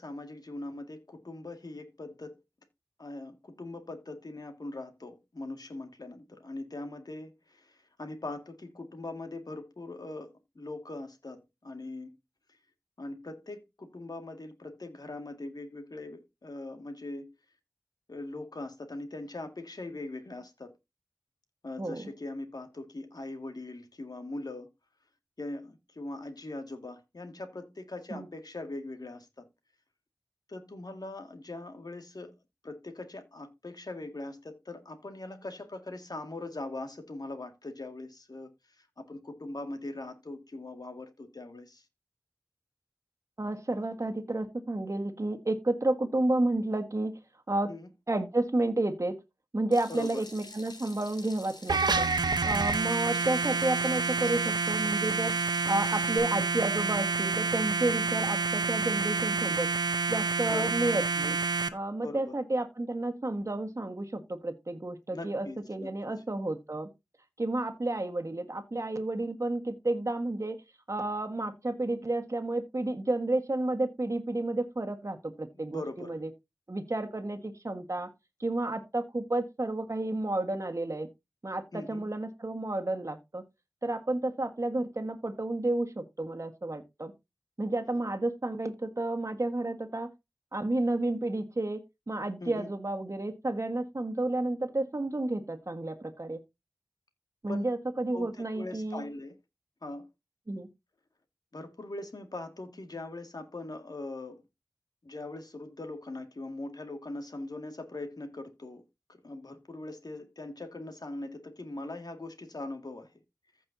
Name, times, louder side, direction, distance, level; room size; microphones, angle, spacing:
voice 1, 0.0-2.4 3.0-12.1 13.0-17.3 18.1-20.7 21.6-24.7 25.4-29.5 30.5-32.4 32.6-38.5 38.8-41.8 47.7-47.9 49.9-50.2 60.5-60.7 62.0-62.4 65.1-65.9 75.7-76.1 81.7-82.1 92.4-92.7 97.5-97.6 98.1-99.4 99.8-100.1 101.5-104.4 105.0-108.8 109.2-113.1, left 2 dB, 70° left, 2.1 m, -41 dB
voice 2, 21.8-22.1 28.1-28.3 43.4-47.1 47.5-47.7 48.1-49.2 49.5-52.1 52.4-55.3 55.6-59.7 60.1-61.4 61.7-66.9 67.4-70.6 70.9-76.3 76.7-78.1 78.4-81.1 81.4-83.4 83.8-87.1 87.6-90.1 90.5-96.4 97.4-99.0 100.5-100.7, right 2 dB, 45° right, 1.5 m, -31 dB
Water tap faucet / Sink (filling or washing), 49.7-56.2, left 2 dB, 85° left, 3.4 m, -48 dB
sound 1, 51.7-61.7, right 4 dB, 85° right, 0.9 m, -28 dB
15.0 x 5.5 x 2.8 m
wide cardioid pair, 55°, 7 cm